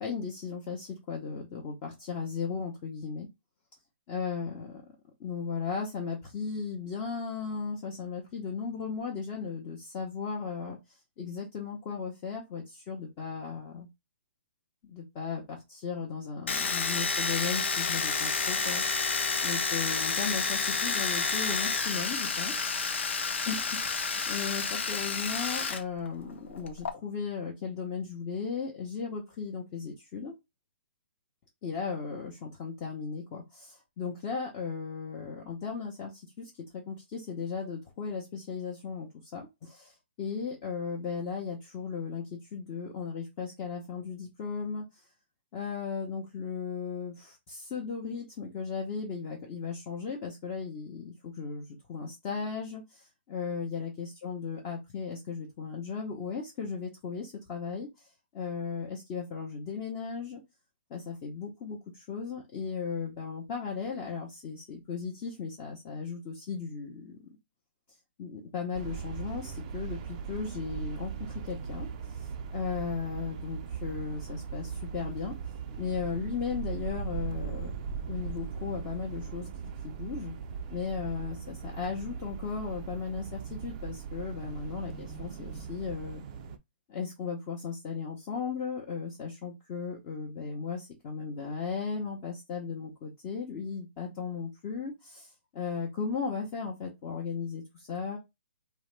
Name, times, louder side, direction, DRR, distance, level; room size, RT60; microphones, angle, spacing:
voice 1, 0.0-3.3 4.1-4.8 5.2-10.8 11.2-13.9 14.8-18.8 19.4-23.1 23.5-30.3 31.6-44.8 45.5-58.1 58.3-60.4 60.9-67.2 68.2-72.2 72.5-75.4 75.8-77.7 78.1-79.5 79.8-80.3 80.7-86.2 86.9-98.2, left 5 dB, 25° left, -1 dB, 0.7 m, -36 dB
Domestic sounds home sounds, 16.5-25.8 26.1-26.9, left 5 dB, 75° left, 0.6 m, -30 dB
sound 1, 68.7-86.6, right 6 dB, 30° right, 0.3 m, -39 dB
2.7 x 2.0 x 3.2 m, 0.21 s
hypercardioid pair, 150°, 6 cm